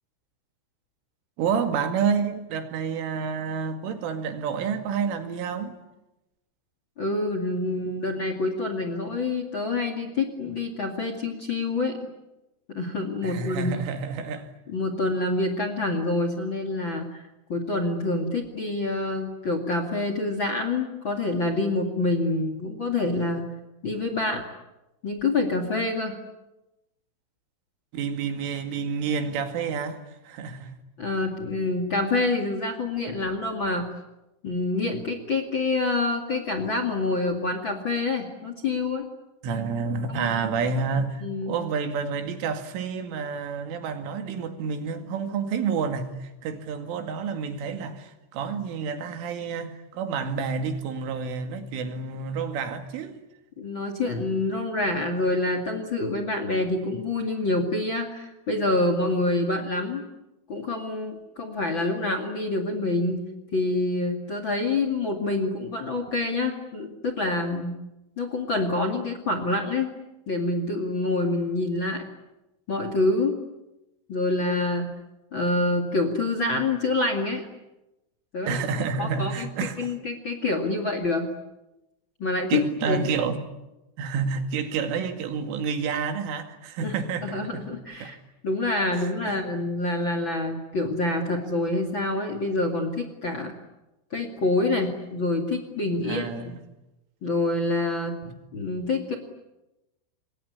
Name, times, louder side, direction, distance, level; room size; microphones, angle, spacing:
voice 1, 1.4-5.7 13.2-14.5 27.9-30.7 39.4-53.2 78.5-79.9 82.5-83.4 84.0-87.7 88.0-88.1 89.3-89.4 96.0-96.6 98.3-98.4, right 6 dB, 75° right, 4.6 m, -29 dB
voice 2, 7.0-12.0 12.7-13.7 14.7-17.2 17.5-23.4 23.8-24.4 25.0-26.2 31.0-33.9 34.4-39.1 40.1-40.3 41.2-41.6 53.6-60.0 60.5-63.2 63.5-67.7 68.2-69.9 70.3-72.0 72.7-73.4 74.1-74.9 75.3-77.4 78.3-78.6 79.0-79.5 79.8-81.3 82.2-83.1 86.8-86.9 87.2-88.2 88.4-93.5 94.1-96.3 97.2-98.1 98.5-99.1, left 2 dB, 40° left, 1.8 m, -26 dB
27.0 x 21.5 x 9.7 m
omnidirectional pair, 5.7 m